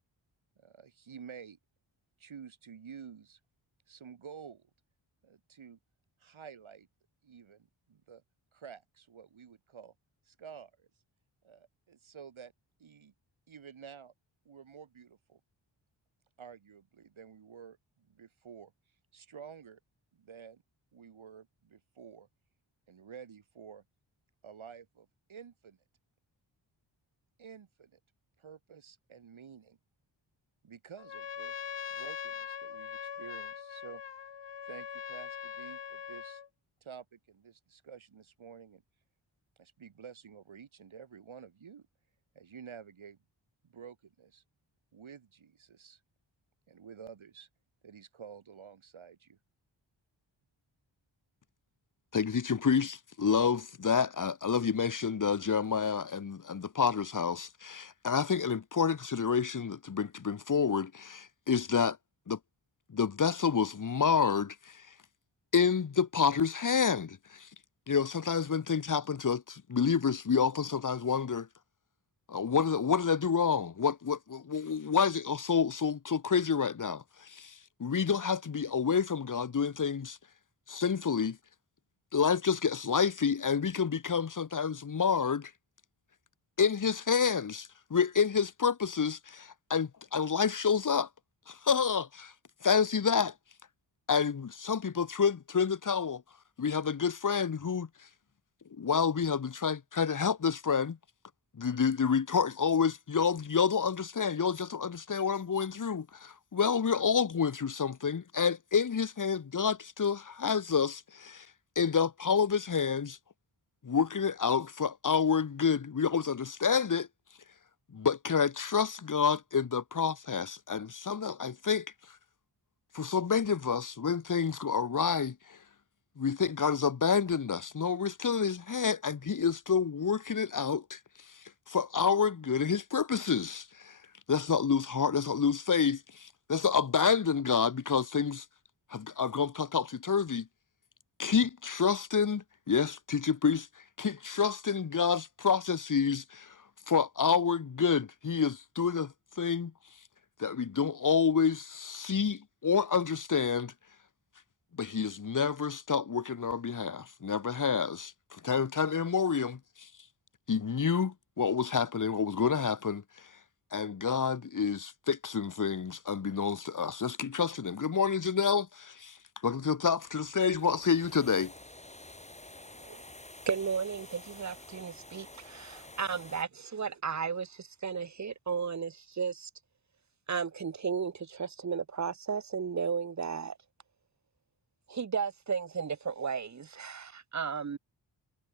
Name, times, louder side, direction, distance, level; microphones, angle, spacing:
voice 1, 0.6-1.6 2.2-3.4 3.9-4.7 5.2-5.8 6.2-6.9 7.2-8.2 8.5-9.9 10.3-10.9 11.4-12.5 12.8-13.1 13.5-14.1 14.4-15.4 16.4-18.7 19.1-19.8 20.1-20.6 20.9-22.3 22.9-23.8 24.4-25.8 27.4-28.0 28.4-29.8 30.6-31.5 31.9-34.0 34.6-36.4 36.8-38.8 39.6-41.9 42.3-43.2 43.6-44.4 44.9-46.0 46.7-47.5 47.8-49.4, right 7 dB, 80° right, 4.1 m, -50 dB
Trumpet, 31.0-36.5, left 8 dB, 65° left, 1.4 m, -41 dB
voice 2, 52.1-62.0 62.3-62.4 62.9-64.8 65.5-67.5 67.9-71.5 72.3-80.2 80.7-81.4 82.1-85.5 86.6-91.1 91.5-92.3 92.6-93.3 94.1-96.2 96.6-97.9 98.8-101.0 101.5-111.5 111.8-113.2 113.8-117.1 117.9-121.9 122.9-125.6 126.2-131.0 131.7-134.0 134.3-138.4 138.9-140.5 141.2-143.7 144.0-146.5 146.9-149.7 150.4-153.7 154.8-159.9 160.5-163.3 163.7-169.2 169.4-171.5, left 6 dB, 40° left, 1.1 m, -28 dB
sound 1, 170.1-176.4, left 1 dB, 15° left, 5.8 m, -50 dB
voice 3, 173.5-179.5 180.3-183.6 184.9-187.8, right 6 dB, 35° right, 0.8 m, -34 dB
wide cardioid pair, 110°, 47 cm